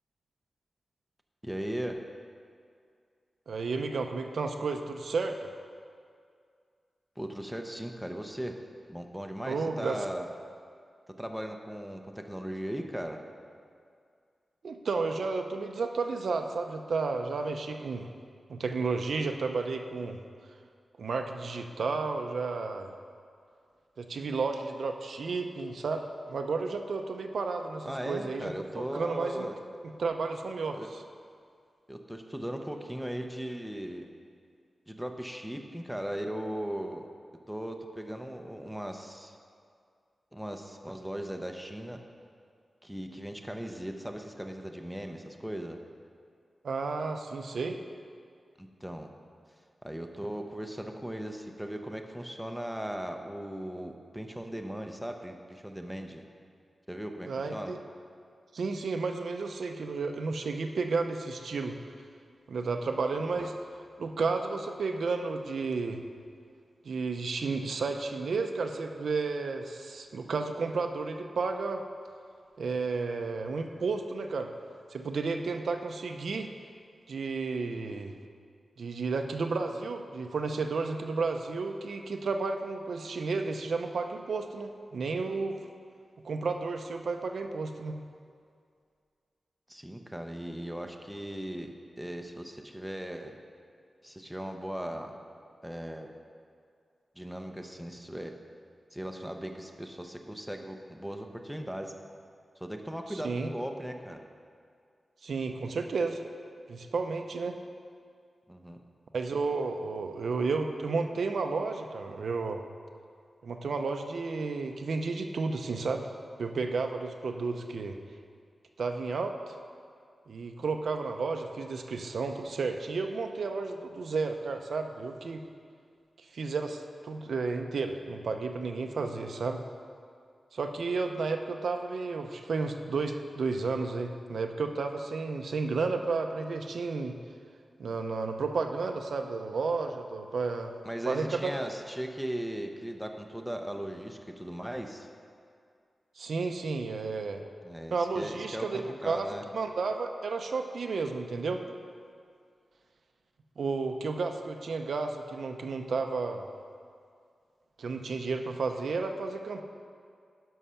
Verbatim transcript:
E aí, Aí, amigão, como é que estão as coisas? Tudo certo? pô, tudo certo sim, cara. E você? Bom, bom demais? Você Ô, graças... tá, tá trabalhando com, com tecnologia aí, cara? Então, eu já eu tô meio desatualizado, sabe? Já tá, já mexi com, com tecnologia, já trabalhei com, com marketing digital, já, já tive loja de dropshipping, sabe? Mas agora eu já tô, eu tô meio parado nessas Ah, coisas é, aí, já cara. Eu tô focando mais em, tô, em trabalhos home eu, office. eu tô estudando um pouquinho aí de, de dropshipping, cara. Eu, eu tô, tô pegando um- umas, umas, umas lojas aí da China que, que vende camiseta, sabe essas camisetas de meme, essas coisas? Ah, sim, sei. Então, aí eu tô conversando com eles assim pra ver como é que funciona o print on demand, sabe? Print on demand. Já viu como é que Ah, funciona? ente- sim, sim, mais ou menos eu sei que eu, já- eu não cheguei a pegar nesse estilo quando eu tava trabalhando, mas no caso você pegando de de, de, chin- de site chinês, cara, você, é, s- no caso o comprador ele paga é, um imposto, né, cara? Você poderia tentar conseguir de, de, de daqui do Brasil, de fornecedores aqui do Brasil que, que trabalham com, com esse chinês, daí você já não paga imposto, né? Nem o, o comprador seu vai pagar imposto, né? Sim, cara, e eu acho que eh, se você tiver, se você tiver uma boa eh, dinâmica assim, se souber se relacionar bem com esse pessoal, você consegue bo- boas oportunidades. Só tem que tomar cuidado com o Sim, golpe, né, cara? sim, com certeza. Principalmente, né? Uhum. Mas o, o- eu, eu, eu montei uma loja, cara. Eu, Eu montei uma loja de que vendia de tudo, assim, sabe? Eu pegava ali os produtos que que estavam em alta e colocava na loja, fiz descrição, tudo certinho. E eu montei a loja do, do zero, cara, sabe? Eu que, que fiz ela tudo é, inteira. Não paguei pra ninguém fazer, sabe? Só que eu, na época eu tava meio, acho que foi uns dois, dois anos aí. Na época eu tava sem, sem grana pra, pra investir em, na, na- na propaganda, sabe? Da loja, do, pra, Mas pra aí você arrecadar. tinha, você tinha que, que lidar com toda a logística e tudo mais. Sim, sim. É... É, Não, a isso que é, isso que é o logística daí, no complicado, caso, né? que mandava era a Shopee mesmo, entendeu? O que eu gasto, que eu tinha gasto que não, que não tava, que eu não tinha dinheiro para fazer, era fazer campanha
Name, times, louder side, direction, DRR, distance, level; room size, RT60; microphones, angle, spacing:
voice 1, 1.4-2.0 7.2-8.5 8.9-10.3 11.2-13.2 27.8-29.6 30.7-30.9 31.9-34.1 34.9-37.0 37.5-39.4 40.3-42.0 42.8-45.8 48.6-49.1 49.8-56.2 56.9-57.7 63.3-63.5 89.7-91.7 92.0-93.3 94.0-95.1 95.6-96.1 97.2-98.3 98.9-101.9 102.6-104.2 108.5-108.8 140.8-145.1 147.6-149.5, equal, ahead, 3 dB, 0.7 m, -38 dB
voice 2, 3.5-5.4 9.5-10.0 14.6-18.1 18.5-20.2 21.0-22.9 24.0-29.5 30.0-31.0 46.6-47.8 57.3-57.8 58.5-61.8 62.5-63.5 64.0-66.0 66.8-71.8 72.6-74.5 74.9-76.5 77.1-78.1 78.8-85.6 86.2-87.9 103.1-103.5 105.2-106.2 106.7-107.6 109.1-112.6 113.4-116.1 116.4-118.0 118.8-119.5 120.3-125.4 126.3-129.6 130.5-137.2 137.8-140.7 141.1-141.5 146.2-147.4 147.9-151.6 153.6-156.5 157.8-159.6, right 4 dB, 80° right, 5 dB, 0.6 m, -32 dB
11.0 x 5.6 x 5.6 m, 2.2 s
wide cardioid pair, 135°, 0 cm